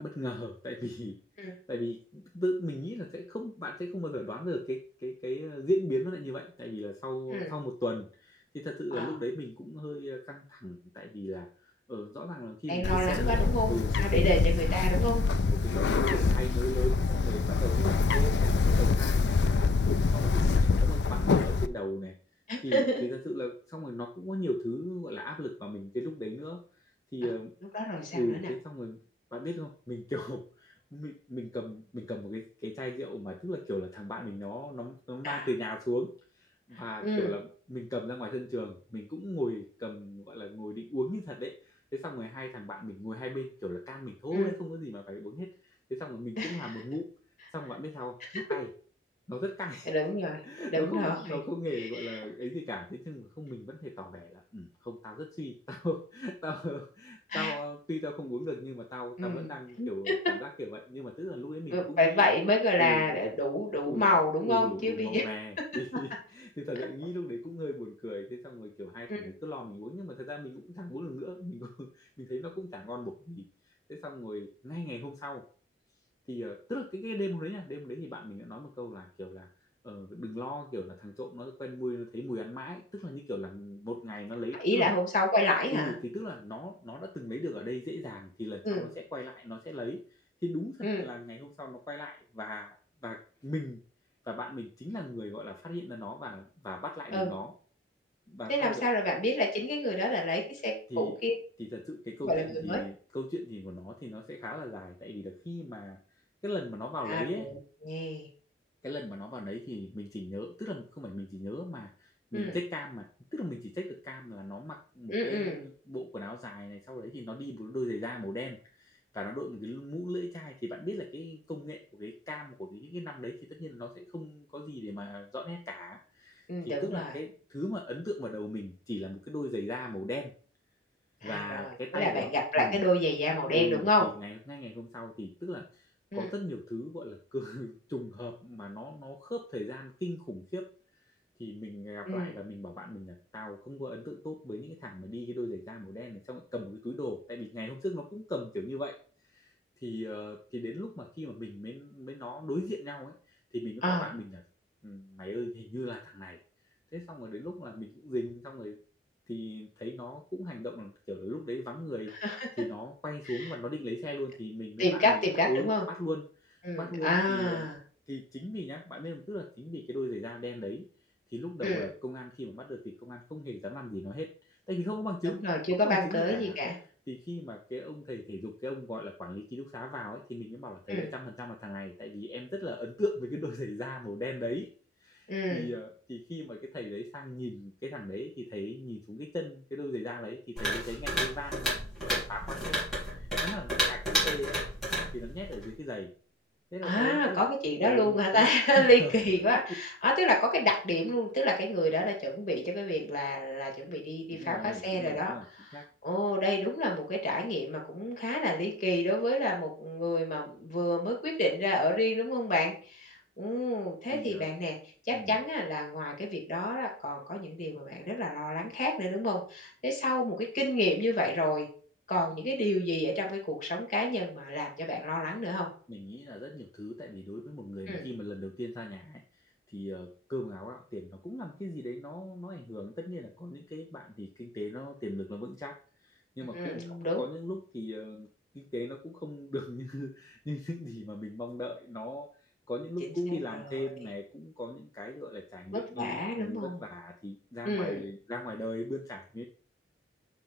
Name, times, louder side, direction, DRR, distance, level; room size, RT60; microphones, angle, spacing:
voice 1, 0.0-14.4 15.0-22.1 22.6-27.5 28.1-29.0 29.3-47.1 47.5-48.7 49.3-49.9 50.4-62.3 62.8-63.1 63.8-64.2 64.4-75.4 76.3-79.5 79.8-84.9 85.7-90.0 90.4-92.8 93.0-93.8 94.2-97.5 98.3-98.8 100.9-101.1 101.6-106.0 106.4-107.5 108.8-130.3 131.2-132.3 132.6-132.8 133.5-140.6 141.4-149.0 149.3-154.4 154.8-156.4 156.9-158.8 159.3-162.1 162.6-167.7 168.1-170.9 171.3-175.4 175.8-176.6 177.1-184.7 185.0-194.6 195.1-196.1 196.7-197.5 197.8-199.1 199.5-199.6 200.0-200.1 204.3-205.5 205.7-205.9 214.1-214.5 215.1-215.4 225.9-235.8 236.0-238.3 238.5-242.3 242.7-249.5, left 1 dB, 20° left, 1 dB, 0.7 m, -38 dB
voice 2, 12.7-15.2 16.0-16.2 22.5-23.0 27.7-28.5 35.2-35.4 37.0-37.3 44.3-44.5 46.4-46.7 49.9-51.4 51.8-51.9 57.3-57.5 59.2-59.5 59.8-59.9 61.7-65.2 69.1-69.2 84.6-85.9 88.6-88.9 90.8-91.0 97.1-97.3 98.5-101.3 102.2-102.8 107.0-107.6 107.8-108.3 112.3-112.6 115.1-115.6 126.5-127.1 131.2-134.1 136.1-136.3 142.1-142.3 153.8-154.1 162.2-162.5 163.3-163.4 164.8-165.9 166.6-167.8 171.6-171.9 175.3-176.7 180.9-181.1 185.3-185.7 196.8-205.3 206.0-214.8 215.1-221.7 222.1-225.7 227.9-228.1 236.5-237.2 244.0-244.1 245.7-246.8 247.6-248.1, left 1 dB, 45° left, 0 dB, 2.5 m, -29 dB
Bird, 12.8-21.7, left 4 dB, 80° left, 0.4 m, -25 dB
sound 1, 190.6-195.7, equal, ahead, 3.8 m, -32 dB
5.9 x 5.8 x 5.3 m, 0.42 s
head